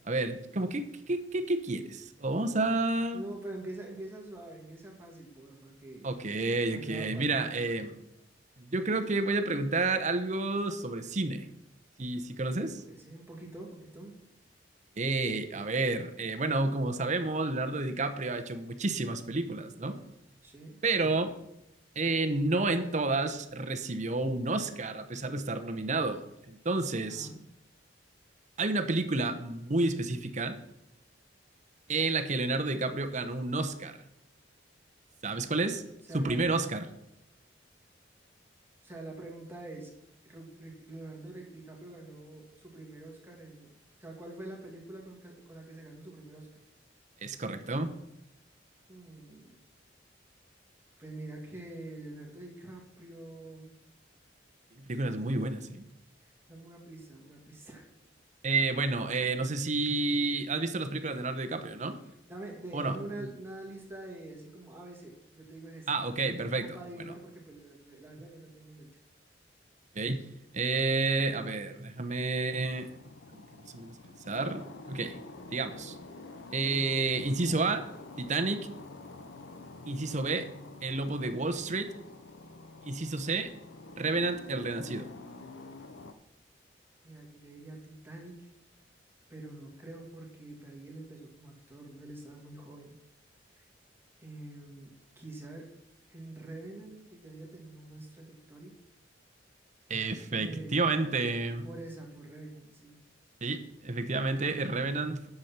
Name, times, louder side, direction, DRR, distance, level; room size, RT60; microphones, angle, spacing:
voice 1, 0.0-3.2 6.0-7.9 8.6-11.5 12.0-12.8 15.0-20.0 20.8-21.3 22.0-27.3 28.6-30.6 31.9-33.9 35.2-35.8 36.1-36.8 47.2-47.9 54.8-55.8 58.4-62.0 62.7-63.3 65.9-66.7 69.9-70.2 70.5-72.9 73.3-73.9 74.2-75.2 75.5-76.0 76.5-77.8 78.2-78.7 79.9-80.5 80.8-81.9 82.8-83.5 84.0-85.1 99.9-101.7 103.4-105.3, right 3 dB, 40° right, 8 dB, 0.9 m, -30 dB
voice 2, 3.1-6.2 6.7-7.9 12.8-14.2 20.4-20.8 27.1-27.4 36.1-36.6 38.8-39.9 40.2-46.6 48.9-49.6 51.0-53.7 56.2-58.1 62.0-65.9 66.5-68.9 79.8-80.0 87.0-88.5 89.3-93.0 93.6-93.7 94.2-95.7 96.1-98.8 100.3-100.9 101.4-103.0, right 2 dB, 15° right, -1 dB, 2.1 m, -46 dB
sound 1, 72.5-86.1, left 3 dB, 80° left, 0.8 m, -48 dB
9.8 x 7.0 x 5.9 m, 0.84 s
head